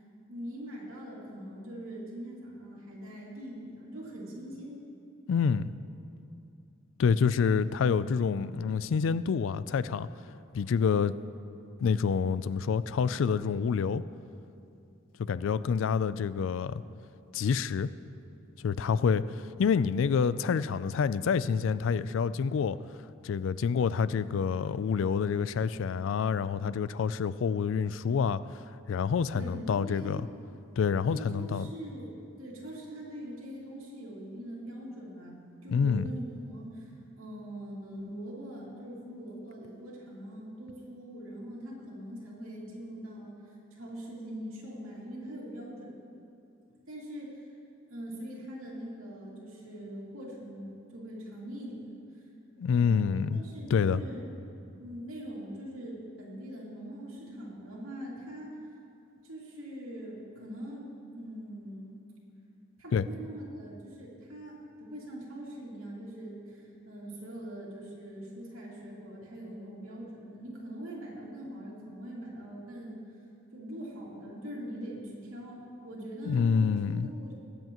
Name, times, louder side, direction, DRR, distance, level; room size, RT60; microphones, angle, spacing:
voice 1, 0.3-4.8 19.9-20.1 29.3-30.2 31.0-32.1 32.4-43.3 43.7-45.9 46.9-47.4 47.9-51.9 52.7-54.3 54.8-58.6 59.2-62.0 62.8-73.0 73.5-77.3, right 1 dB, 85° right, -5 dB, 2.6 m, -42 dB
voice 2, 5.3-5.7 7.0-10.1 10.5-11.1 11.8-14.0 15.2-16.8 17.3-17.9 18.6-19.2 19.6-22.8 23.2-28.4 28.9-30.2 30.8-31.7 35.7-36.1 52.6-53.4 53.7-54.0 62.9-63.1 76.3-77.1, left 6 dB, 65° left, 16 dB, 0.3 m, -27 dB
22.5 x 7.9 x 3.0 m, 2.6 s
head